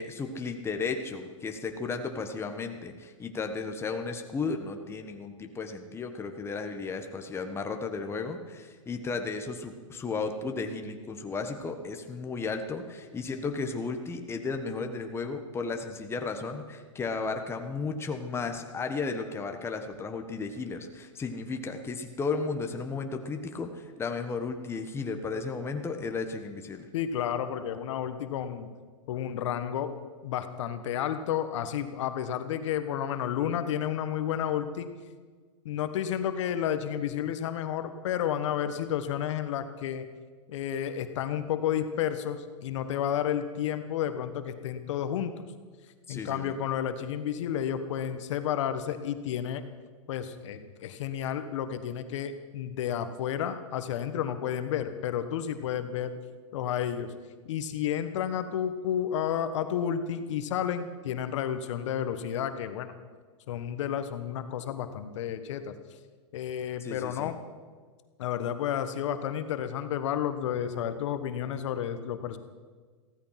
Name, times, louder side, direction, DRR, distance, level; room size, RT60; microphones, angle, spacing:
voice 1, 0.0-26.9 46.1-46.5 66.8-67.3, left 4 dB, 15° left, 5 dB, 1.4 m, -34 dB
voice 2, 26.9-28.7 29.1-29.9 30.2-34.9 35.6-40.1 40.5-45.5 46.1-49.6 50.1-56.1 56.5-57.1 57.5-62.9 63.5-65.7 66.3-67.4 68.2-72.4, left 9 dB, 65° left, 10 dB, 1.3 m, -31 dB
15.5 x 14.0 x 5.8 m, 1.5 s
hypercardioid pair, 125°, 17 cm